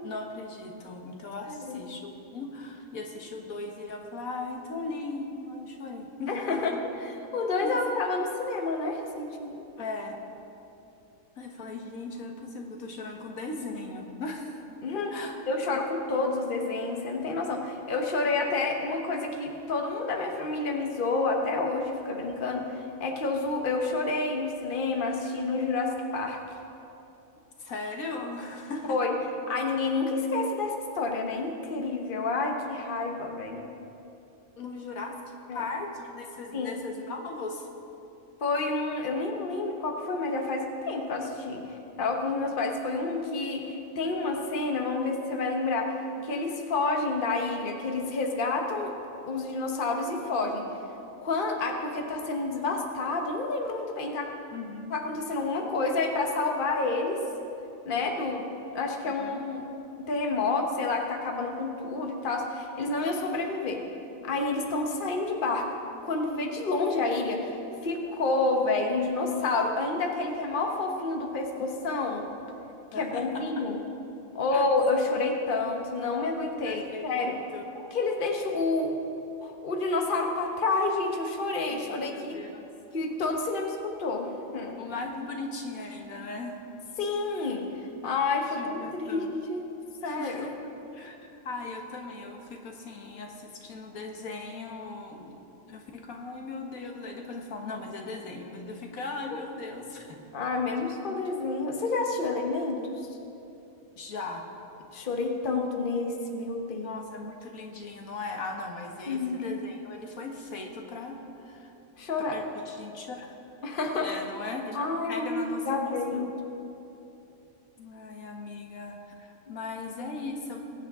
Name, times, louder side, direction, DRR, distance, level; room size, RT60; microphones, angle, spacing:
voice 1, 0.0-6.6 7.6-7.8 9.8-10.2 11.4-14.7 15.1-15.4 27.6-29.0 34.6-35.2 35.5-37.7 54.5-54.9 59.2-59.4 72.9-73.4 74.5-74.7 76.6-77.1 77.5-77.6 81.7-82.7 84.8-86.6 88.5-89.3 90.0-90.5 90.9-95.4 95.7-100.2 104.0-104.5 106.8-111.2 111.4-111.7 112.3-113.3 114.0-114.8 115.1-116.3 117.8-120.6, left 3 dB, 90° left, 2 dB, 1.7 m, -38 dB
voice 2, 6.3-6.7 7.3-9.6 14.8-15.1 15.5-26.4 28.9-29.1 29.5-33.6 35.5-35.6 36.5-36.8 38.4-41.6 42.0-45.9 46.2-48.9 49.2-50.6 51.2-54.3 54.9-57.2 57.8-58.5 58.7-59.6 60.1-63.8 64.2-65.6 66.0-67.5 67.8-72.3 73.0-73.8 74.3-77.4 77.9-78.9 79.4-82.4 82.9-84.7 87.0-89.7 90.0-90.5 100.3-103.0 104.9-107.0 109.1-109.4 112.0-112.4 113.6-114.2 114.7-116.2, left 3 dB, 40° left, 2 dB, 1.2 m, -29 dB
21.0 x 9.0 x 3.6 m, 2.9 s
omnidirectional pair, 1.4 m